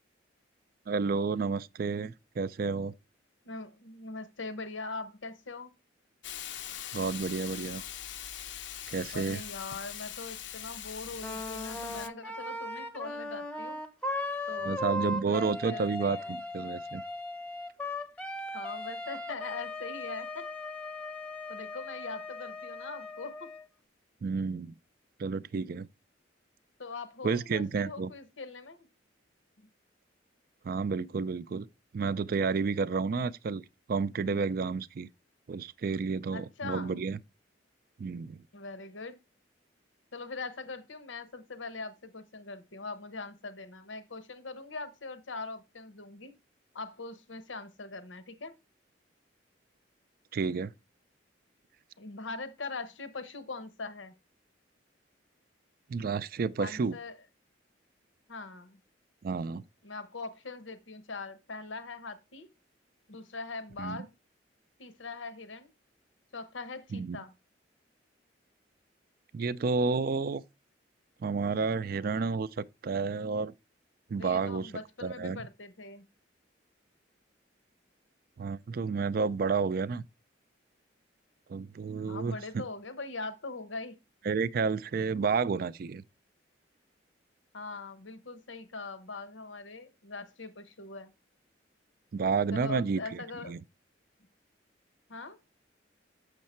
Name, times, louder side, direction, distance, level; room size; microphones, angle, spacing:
voice 1, 0.9-2.9 6.9-7.8 8.9-9.4 14.6-17.0 24.2-24.7 25.2-25.9 27.2-28.1 30.6-31.7 31.9-33.6 33.9-35.1 35.5-37.2 38.0-38.4 50.3-50.7 55.9-56.9 59.2-59.6 63.8-64.0 66.9-67.2 69.3-70.4 71.2-73.5 74.1-74.7 75.0-75.4 78.4-80.0 81.5-82.4 84.3-86.0 92.1-93.6, right 5 dB, 50° right, 0.4 m, -31 dB
voice 2, 3.4-5.7 9.1-13.8 14.5-14.8 15.3-16.4 18.5-20.5 21.5-23.5 26.8-28.9 34.2-34.4 36.3-37.0 38.5-39.2 40.1-46.3 46.7-48.6 52.0-54.1 56.6-57.2 58.3-58.8 59.8-62.5 63.1-64.1 64.8-65.7 66.3-67.3 74.2-76.0 82.1-84.0 87.5-91.1 92.5-93.6 95.1-95.4, left 3 dB, 90° left, 1.0 m, -41 dB
Hiss, 6.2-12.1, left 10 dB, 70° left, 0.6 m, -42 dB
Wind instrument woodwind instrument, 11.2-23.7, left 2 dB, 5° left, 0.7 m, -38 dB
6.6 x 6.3 x 4.3 m
head